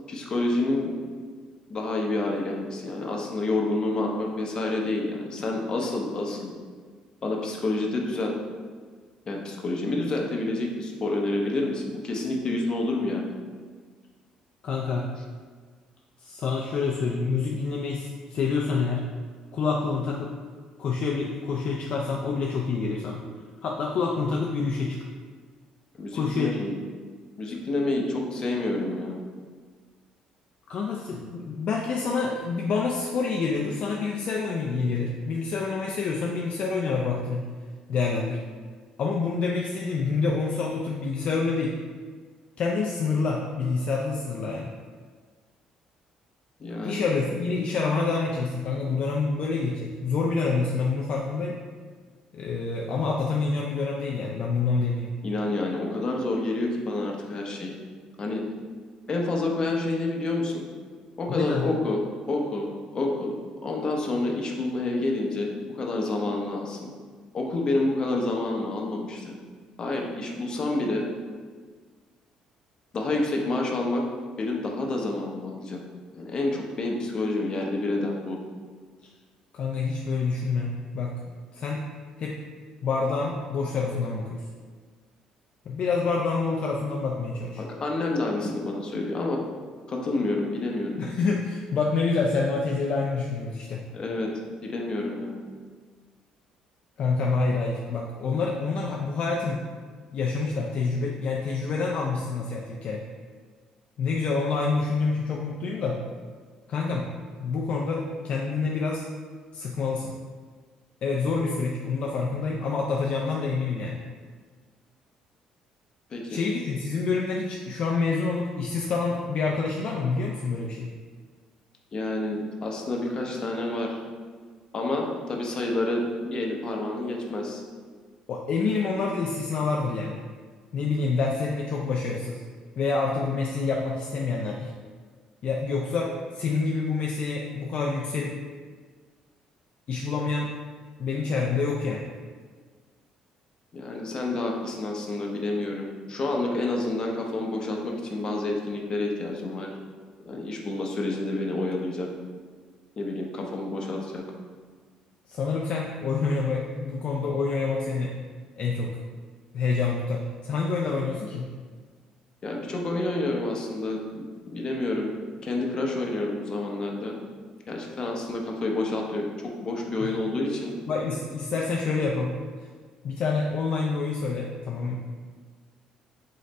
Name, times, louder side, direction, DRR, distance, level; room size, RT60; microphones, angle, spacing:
voice 1, 0.1-0.9 1.7-6.5 7.2-8.3 9.3-13.3 25.9-26.7 27.4-29.2 46.6-47.0 55.2-57.8 58.2-58.4 59.1-60.6 61.2-62.0 62.3-66.9 67.3-69.3 69.8-71.1 72.9-74.0 74.4-75.8 76.1-78.4 87.6-89.4 89.9-91.0 93.9-94.3 94.6-95.3 116.1-116.4 121.9-124.0 124.7-127.6 143.7-149.7 150.3-152.1 153.0-154.2 162.4-167.2 167.7-170.8, left 2 dB, 35° left, 0 dB, 0.8 m, -28 dB
voice 2, 14.6-15.1 16.2-19.0 19.5-20.3 20.8-23.2 23.6-25.0 26.1-26.6 30.7-37.5 37.9-38.4 39.0-41.8 42.6-44.7 46.8-51.6 52.3-55.1 61.3-61.7 79.5-81.1 81.5-81.9 82.2-82.4 82.8-84.4 85.7-87.6 91.0-93.9 97.0-99.6 100.1-103.0 104.0-106.0 106.7-107.1 107.4-109.0 109.5-110.2 111.0-114.0 116.3-120.9 128.3-130.2 130.7-132.4 132.8-134.7 135.4-138.4 139.9-140.5 141.0-142.1 155.3-158.1 158.6-159.0 159.5-161.5 170.0-170.1 170.9-172.7 173.0-175.0, left 4 dB, 55° left, -1 dB, 0.4 m, -27 dB
3.8 x 3.2 x 4.1 m, 1.5 s
cardioid pair, 110°, 2 cm